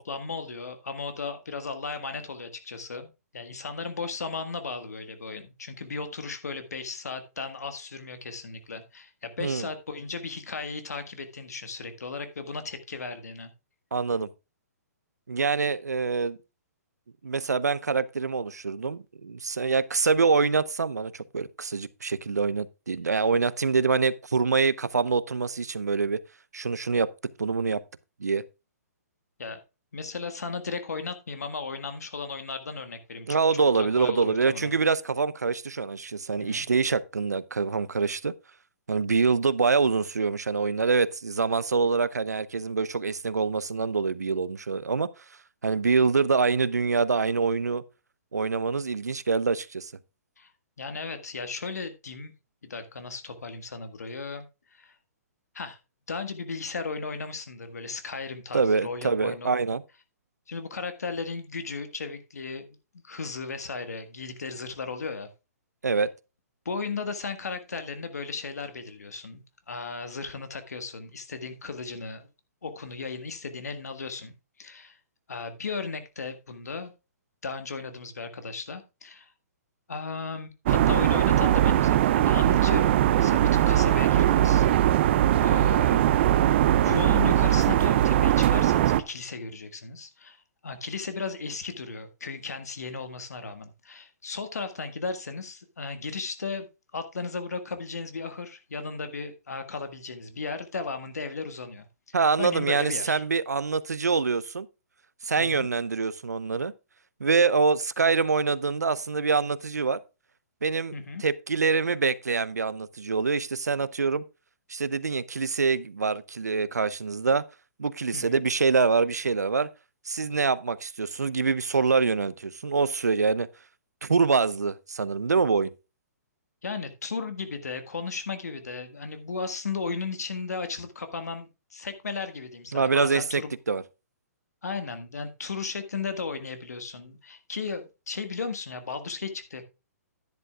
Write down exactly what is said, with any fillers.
toplanma oluyor ama o da biraz Allah'a emanet oluyor açıkçası. Yani insanların boş zamanına bağlı böyle bir oyun. Çünkü bir oturuş böyle beş saatten az sürmüyor kesinlikle. Ya beş Hmm, saat boyunca bir hikayeyi takip ettiğini düşün sürekli olarak ve buna tepki verdiğini. anladım. Yani e, mesela ben karakterimi oluşturdum. Sen, ya kısa bir oynatsan bana, çok böyle kısacık bir şekilde oynat değil. Yani oynatayım dedim, hani kurmayı kafamda oturması için, böyle bir şunu şunu yaptık, bunu bunu yaptık diye. Ya mesela sana direkt oynatmayayım ama oynanmış olan oyunlardan örnek vereyim. Ha, Çok o da çok daha olabilir, kolay o da olur olabilir. Ya çünkü muhtemelen. biraz kafam karıştı şu an açıkçası. Hı Hani hı. işleyiş hakkında kafam karıştı. Hani bir yılda bayağı uzun sürüyormuş hani oyunlar. Evet, zamansal olarak hani herkesin böyle çok esnek olmasından dolayı bir yıl olmuş olabilir. Ama hani bir yıldır da aynı dünyada aynı oyunu oynamanız ilginç geldi açıkçası. Yani evet ya şöyle diyeyim. Bir dakika nasıl toparlayayım sana burayı. Ha, daha önce bir bilgisayar oyunu oynamışsındır böyle Skyrim tarzı Tabii rol yapma tabii, oyunu. aynen. Şimdi bu karakterlerin gücü, çevikliği, hızı vesaire giydikleri zırhlar oluyor ya. Evet. Bu oyunda da sen karakterlerine böyle şeyler belirliyorsun. Aa, zırhını takıyorsun, istediğin kılıcını, okunu, yayını istediğin eline alıyorsun. Aa, bir örnekte bunda daha önce oynadığımız bir arkadaşla. Aa, hatta oyunu oynatan da benim zaten ama anlatıyorum. Mesela bütün kasabaya giriyoruz. Ee, Yolun yukarısına doğru tepeye çıkarsanız bir kilise göreceksiniz. Aa, kilise biraz eski duruyor. Köyün kendisi yeni olmasına rağmen. Sol taraftan giderseniz e, girişte atlarınıza bırakabileceğiniz bir ahır, yanında bir e, kalabileceğiniz bir yer, devamında evler uzanıyor. Ha, anladım. Örneğin böyle Yani bir sen yer. bir anlatıcı oluyorsun. Sen Hı hı. yönlendiriyorsun onları. Ve o Skyrim oynadığında aslında bir anlatıcı var. Hı Benim hı. tepkilerimi bekleyen bir anlatıcı oluyor. İşte sen, atıyorum, işte dedin ya, kiliseye var kili- karşınızda. Bu Hı hı. kilisede bir şeyler var, bir şeyler var. Siz ne yapmak istiyorsunuz gibi bir sorular yöneltiyorsun. O süre yani tur bazlı sanırım, değil mi bu oyun? Yani tur gibi de, konuşma gibi de, hani bu aslında oyunun içinde açılıp kapanan sekmeler gibi diyeyim Ha, sana. biraz Bazen tur esneklik de var. aynen yani turu şeklinde de oynayabiliyorsun. Ki şey biliyor musun ya Baldur's Gate çıktı.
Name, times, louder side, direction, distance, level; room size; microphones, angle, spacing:
voice 1, 0.0-13.5 29.4-29.6 29.9-34.8 36.4-36.7 50.4-50.5 50.8-52.3 52.6-54.5 54.7-54.9 55.5-55.8 56.1-59.5 60.5-62.8 63.0-65.3 66.7-72.3 72.6-75.0 75.3-76.9 77.4-79.3 79.9-84.7 84.9-85.1 85.4-86.0 86.8-90.4 90.6-103.2 105.4-105.7 110.9-111.2 118.1-118.4 126.6-133.5 134.6-139.6, left 4 dB, 80° left, 1.7 m, -35 dB
voice 2, 13.9-14.3 15.3-16.4 17.2-26.2 26.5-27.1 27.4-27.8 28.2-28.4 33.3-38.3 38.9-45.1 45.6-47.8 48.3-49.9 58.5-59.8 65.8-66.1 102.1-104.7 105.2-106.7 107.2-110.0 110.6-110.9 111.2-114.2 114.7-117.4 117.8-119.7 120.1-123.5 124.0-125.7 132.7-133.4 133.7-133.8, right 4 dB, 90° right, 0.6 m, -25 dB
sound 1, 80.7-89.0, right 12 dB, 45° right, 0.6 m, -21 dB
11.0 x 10.5 x 2.4 m
hypercardioid pair, 130°, 9 cm